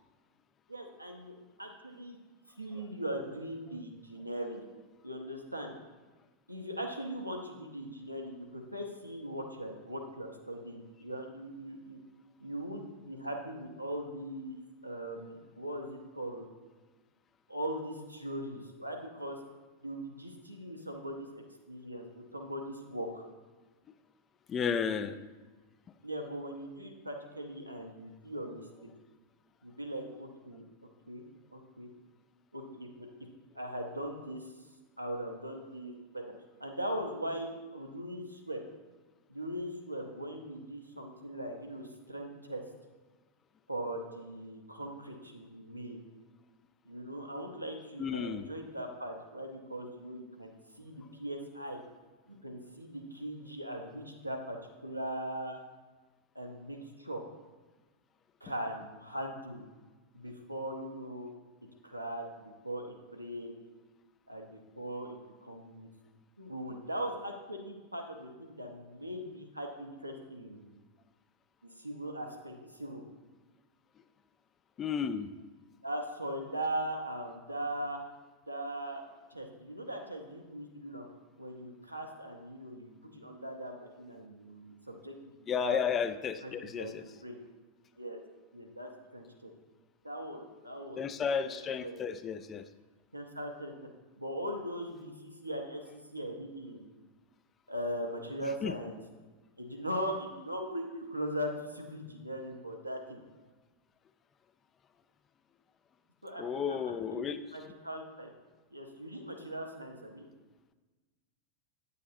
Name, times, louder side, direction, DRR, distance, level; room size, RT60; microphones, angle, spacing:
voice 1, 0.7-1.3 1.6-2.2 2.6-4.7 5.0-5.7 6.5-12.0 12.4-16.5 17.5-19.4 19.8-23.2 26.0-28.7 29.6-30.6 31.1-31.2 31.5-31.9 32.5-33.1 33.5-34.4 35.0-36.2 36.6-38.6 39.3-42.6 43.7-46.0 46.9-50.5 50.8-51.8 52.3-54.6 54.8-55.6 56.3-57.2 58.4-59.6 60.1-61.3 61.8-63.5 64.3-65.9 66.4-70.7 71.8-73.0 75.8-78.0 78.5-79.0 79.3-81.1 81.4-85.1 85.5-85.8 86.4-87.4 88.0-88.2 88.5-89.5 90.0-91.0 91.3-92.0 93.1-93.7 94.2-96.9 97.7-99.0 99.6-103.2 106.2-107.3 107.5-108.3 108.7-110.3, right 1 dB, 90° right, 2 dB, 0.8 m, -40 dB
voice 2, 24.5-25.2 48.0-48.5 74.8-75.3 85.5-87.0 91.0-92.6 98.4-98.8 106.4-107.4, left 7 dB, 25° left, 12 dB, 0.3 m, -33 dB
9.0 x 6.7 x 2.6 m, 1.3 s
figure-of-eight pair, 90°, 0 cm